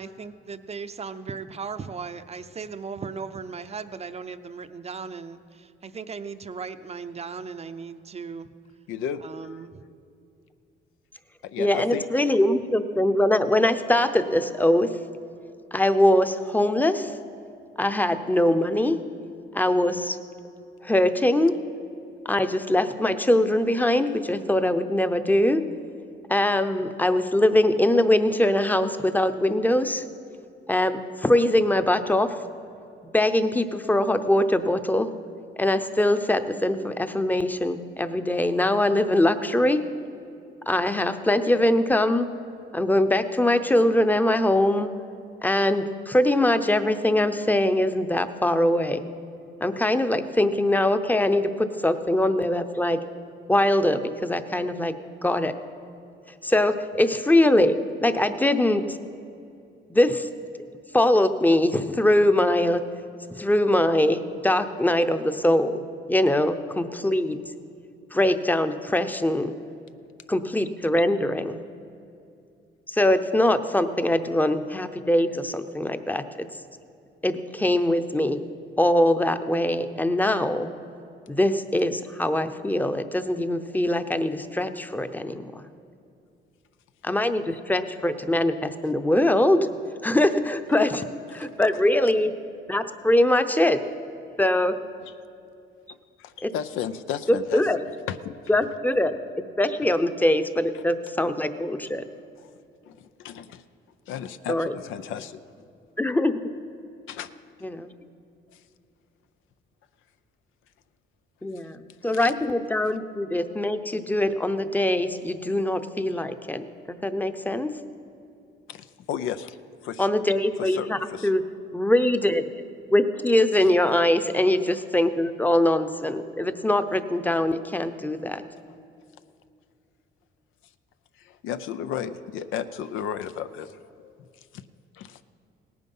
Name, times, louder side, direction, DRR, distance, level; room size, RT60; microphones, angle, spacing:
voice 1, 0.0-8.5 9.2-9.8, right 5 dB, 30° right, 11 dB, 0.6 m, -37 dB
voice 2, 8.9-9.6 11.4-12.0 91.4-91.5 96.2-97.6 98.1-98.4 102.9-103.6 104.1-105.4 107.1-107.3 108.5-108.6 112.1-112.3 116.1-116.2 118.7-119.6 119.8-120.1 120.6-121.3 131.2-134.1 134.9-135.2, left 9 dB, 90° left, 12 dB, 0.5 m, -34 dB
voice 3, 11.6-15.0 15.7-17.2 17.8-19.0 19.5-20.2 20.8-21.5 22.2-25.6 26.3-30.0 30.7-32.4 33.1-35.1 35.6-39.8 40.7-42.3 42.7-44.9 45.4-49.0 49.6-53.0 53.5-55.0 55.2-55.5 56.4-59.0 59.9-60.3 60.9-62.8 63.3-67.4 68.1-69.5 70.3-71.6 72.9-76.5 77.2-78.4 78.8-80.7 81.3-85.6 87.0-89.7 90.0-92.3 92.7-93.8 94.4-94.8 96.4-96.5 97.3-97.8 98.5-99.1 99.6-102.1 104.5-104.7 106.0-106.4 107.6-107.9 111.4-117.8 120.0-121.5 121.7-122.5 122.9-128.4, left 1 dB, 10° left, 10 dB, 0.7 m, -22 dB
17.5 x 9.5 x 5.5 m, 2.5 s
cardioid pair, 90°, 20 cm